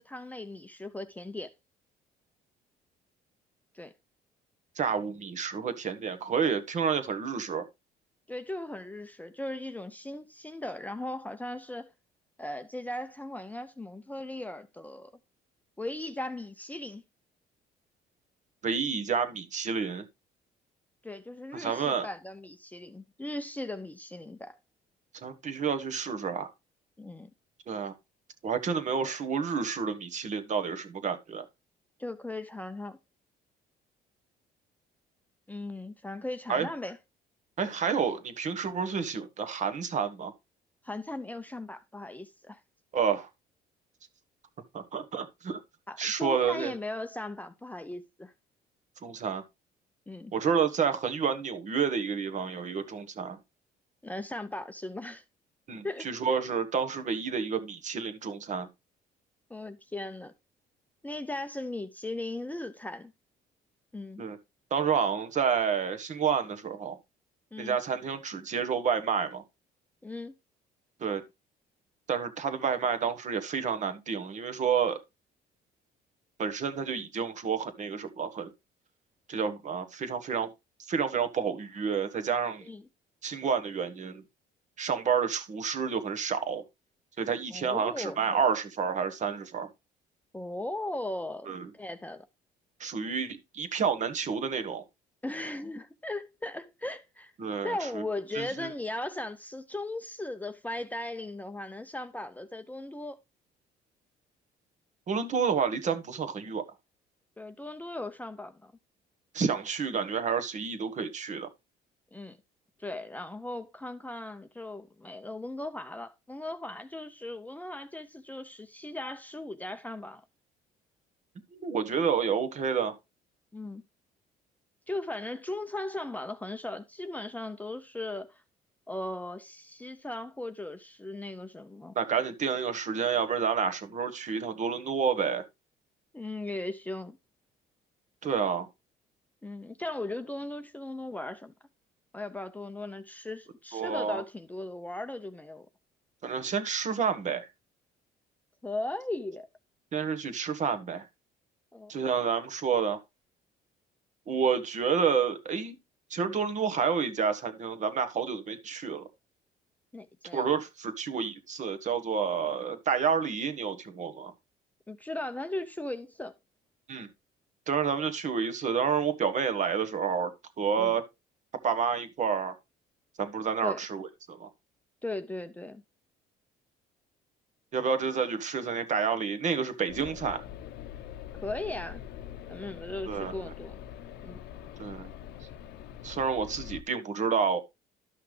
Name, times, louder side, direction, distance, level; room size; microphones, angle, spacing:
voice 1, 0.0-1.5 3.7-3.9 8.3-11.9 12.4-15.1 15.8-17.0 21.0-24.6 27.0-27.3 32.0-33.0 35.5-37.0 40.8-42.6 45.9-48.3 50.1-50.3 54.0-55.2 55.8-56.4 59.5-60.3 61.0-63.1 63.9-64.2 67.5-67.8 70.0-70.3 82.6-82.8 87.5-88.2 90.3-92.3 95.2-97.3 97.6-103.2 107.4-108.7 112.1-112.4 112.8-120.2 123.5-123.8 124.9-128.4 128.9-131.9 136.1-137.2 139.4-141.5 142.1-145.7 148.6-149.5 151.7-151.9 159.9-160.5 164.9-166.3 170.8-170.9 173.6-173.8 175.0-175.8 181.4-182.0 182.5-183.8 184.2-184.4, left 2 dB, 10° left, 0.6 m, -38 dB
voice 2, 4.8-7.6 18.6-20.0 21.5-22.1 25.2-26.5 27.7-27.9 28.4-31.4 36.5-36.7 37.6-40.3 42.9-43.3 44.7-45.6 46.0-46.7 49.0-49.4 50.3-53.4 55.7-58.7 64.2-64.4 64.7-67.0 67.6-69.4 71.0-71.2 72.1-75.0 76.4-78.5 79.3-80.5 80.9-82.7 83.2-84.2 84.8-86.6 87.2-89.7 91.5-91.7 92.8-94.8 97.4-98.0 98.3-98.7 105.1-106.6 109.3-111.5 121.5-123.0 131.9-135.4 138.2-138.7 143.7-144.2 146.2-147.5 149.9-151.0 151.9-153.0 154.3-155.8 156.1-159.1 160.3-164.3 166.9-167.1 167.7-170.3 170.6-171.0 171.6-172.5 173.2-174.5 177.7-180.4 183.1-183.4 184.8-185.1 186.0-187.6, right 6 dB, 45° right, 1.4 m, -29 dB
sound 1, 179.9-186.8, left 11 dB, 80° left, 0.8 m, -44 dB
12.0 x 5.8 x 3.3 m
cardioid pair, 110°, 17 cm